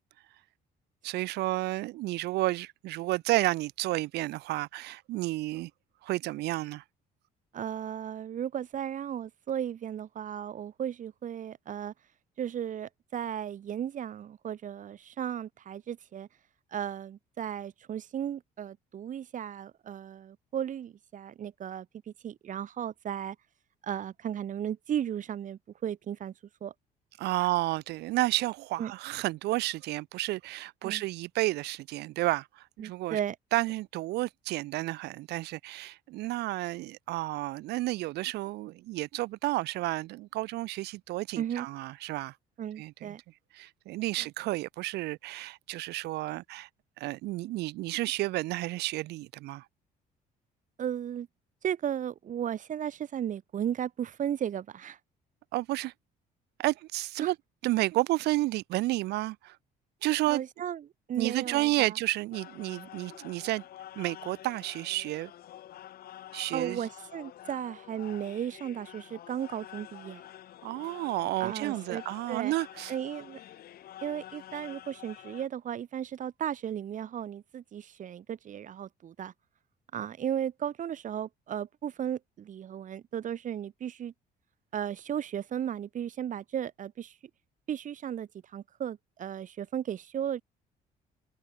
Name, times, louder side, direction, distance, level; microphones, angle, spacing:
voice 1, 1.0-5.7 6.0-6.8 27.2-33.2 33.5-42.3 42.8-43.2 43.5-46.7 47.0-49.6 55.5-55.9 56.6-57.4 57.6-59.6 60.0-60.4 61.2-63.6 64.0-65.3 66.3-66.8 70.6-72.9, right 18 dB, 75° right, 0.7 m, -31 dB
voice 2, 7.5-11.9 12.4-16.3 16.7-23.3 23.8-26.3 26.6-26.7 27.4-27.5 28.8-28.9 30.8-31.0 32.8-33.3 41.4-41.7 42.6-43.2 44.2-44.3 50.8-51.3 51.6-55.0 57.2-57.3 60.3-62.0 66.5-70.2 71.4-72.0 72.3-72.5 72.9-73.4 74.0-79.3 79.9-84.1 84.7-87.1 87.7-90.4, right 9 dB, 50° right, 1.8 m, -35 dB
sound 1, 62.3-75.5, left 12 dB, 65° left, 4.9 m, -48 dB
cardioid pair, 110°, 17 cm